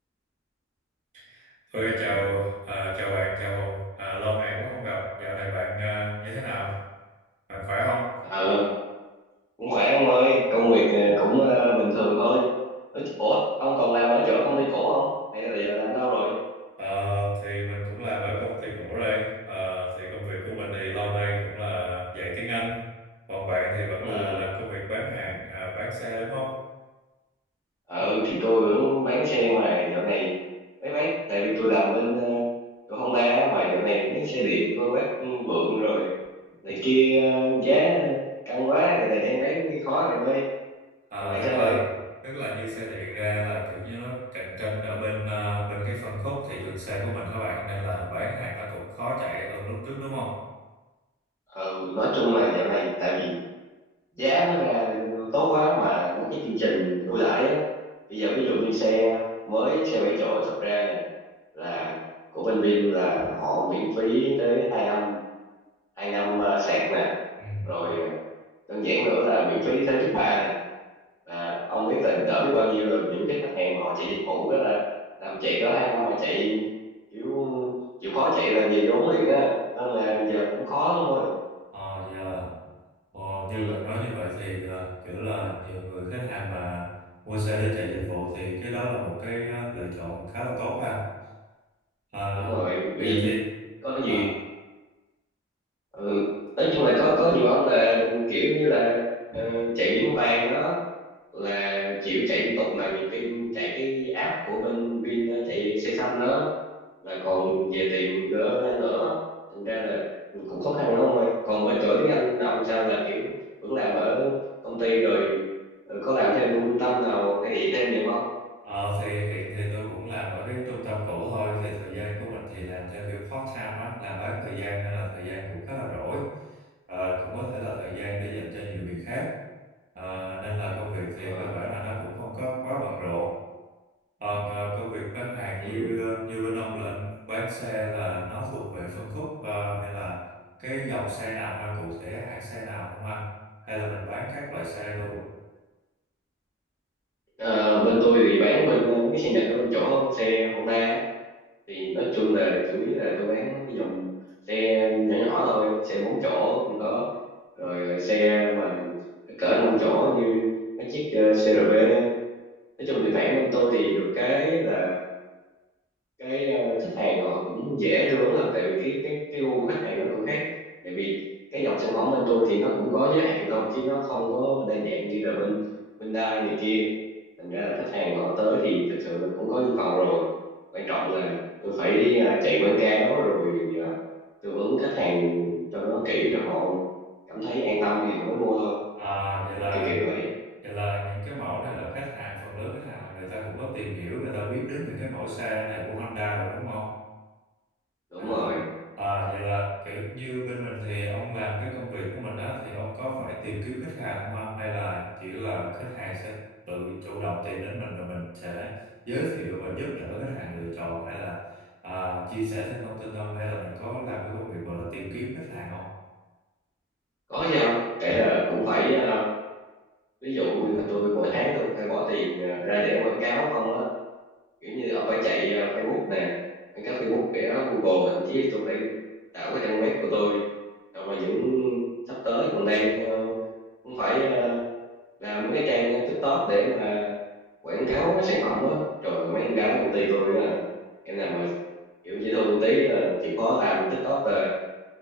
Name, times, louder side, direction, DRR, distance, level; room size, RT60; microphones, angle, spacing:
voice 1, 1.1-6.8 7.5-8.2 16.8-22.8 23.3-26.6 41.1-41.9 42.2-50.4 67.4-67.7 81.7-82.6 83.1-86.9 87.2-91.1 92.1-92.6 93.0-93.5 94.0-94.3 99.3-99.5 118.6-126.3 126.9-129.4 129.9-133.4 134.2-140.3 140.6-143.3 143.6-145.2 189.0-190.0 190.6-197.0 198.2-198.6 199.0-206.4 206.7-208.8 209.1-211.5 211.8-215.9, equal, 45° right, -7 dB, 0.6 m, -31 dB
voice 2, 8.3-8.7 9.6-12.5 12.9-16.3 24.0-24.4 27.9-30.3 30.8-32.5 32.9-36.1 36.6-38.2 38.5-40.4 41.2-41.8 51.5-53.4 54.2-57.6 58.1-61.0 61.5-62.0 62.3-65.2 66.0-67.1 67.6-68.1 68.7-70.5 71.3-74.8 75.2-76.7 77.1-77.7 78.0-81.3 83.5-83.8 92.4-93.3 93.8-94.3 96.0-96.3 96.6-99.0 99.3-100.8 101.3-106.5 107.0-109.1 109.5-110.0 110.3-113.3 113.6-114.4 114.6-115.4 115.9-118.2 131.2-131.5 135.6-135.9 147.4-151.0 151.7-154.1 154.5-157.1 157.6-158.9 159.4-162.1 162.8-165.0 166.2-170.4 170.8-171.2 171.5-175.6 176.0-176.9 177.4-180.2 180.7-183.9 184.4-186.8 187.3-188.8 189.7-190.2 198.1-198.6 217.3-219.3 220.2-223.9 224.6-226.3 226.7-228.9 229.3-230.4 230.9-231.8 232.1-233.4 233.8-234.6 235.2-237.1 237.6-240.6 241.1-241.5 242.0-244.5, right 1 dB, 15° left, -9 dB, 0.7 m, -24 dB
2.4 x 2.0 x 2.4 m, 1.2 s
head